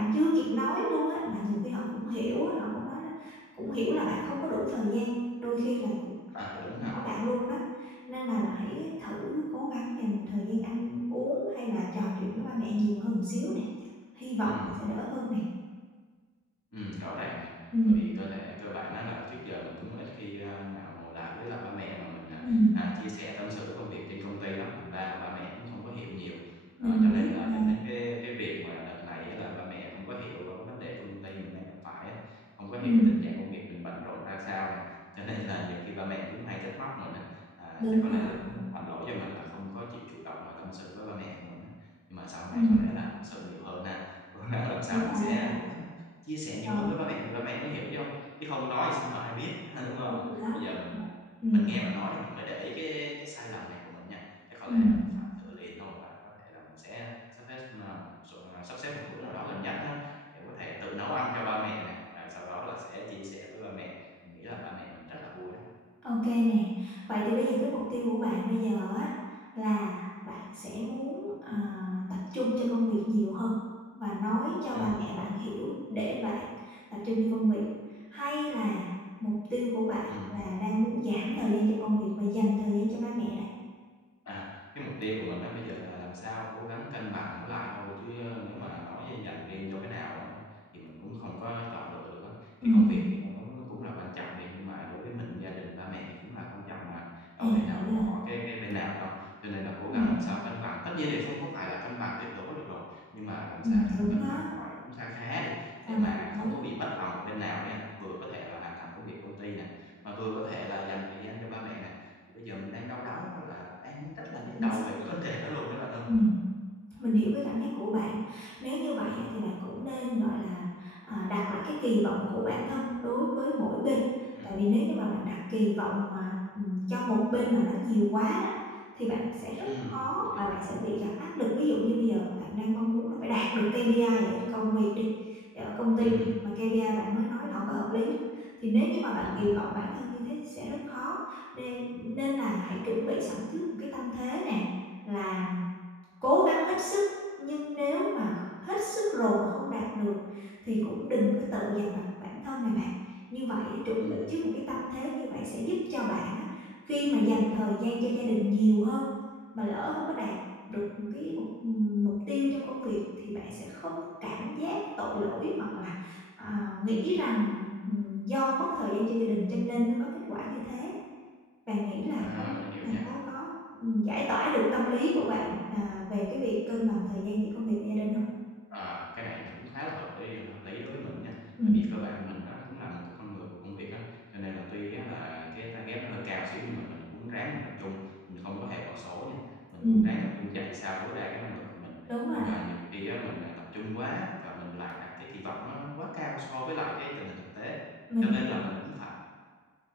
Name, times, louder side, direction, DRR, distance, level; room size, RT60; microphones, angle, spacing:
voice 1, 0.0-6.1 6.7-13.6 14.1-15.4 17.7-18.0 22.4-22.7 26.8-27.7 32.8-33.1 37.8-38.5 42.5-42.9 44.9-45.6 46.6-46.9 50.3-50.6 51.4-51.8 54.6-55.0 66.0-69.1 69.5-72.0 72.3-73.5 73.9-77.7 78.1-78.9 79.2-83.5 92.6-93.0 97.4-98.1 99.9-100.2 103.6-104.5 105.9-106.1 106.3-106.5 114.5-114.7 116.1-116.3 116.9-124.0 124.4-128.5 128.9-135.0 135.3-144.6 145.0-145.7 146.2-147.0 147.4-152.9 153.3-159.0 159.5-160.3 160.7-170.9 171.7-173.5 173.8-178.2 181.6-181.8 189.8-190.1 192.1-192.5 198.1-198.4, equal, 5° left, -10 dB, 1.4 m, -29 dB
voice 2, 6.3-7.0 14.4-14.8 16.7-17.5 17.9-22.4 22.7-41.7 42.1-45.9 46.3-50.2 50.5-51.1 51.5-54.2 54.5-55.0 55.4-57.1 57.5-63.9 64.2-65.6 74.7-75.0 80.1-80.4 84.2-90.4 90.7-116.0 124.4-124.5 129.6-130.6 136.0-136.3 139.2-139.5 154.0-154.2 172.2-173.0 178.7-192.0 192.3-197.8 198.2-199.1, left 1 dB, 70° left, -3 dB, 1.2 m, -38 dB
7.5 x 2.9 x 2.2 m, 1.5 s
head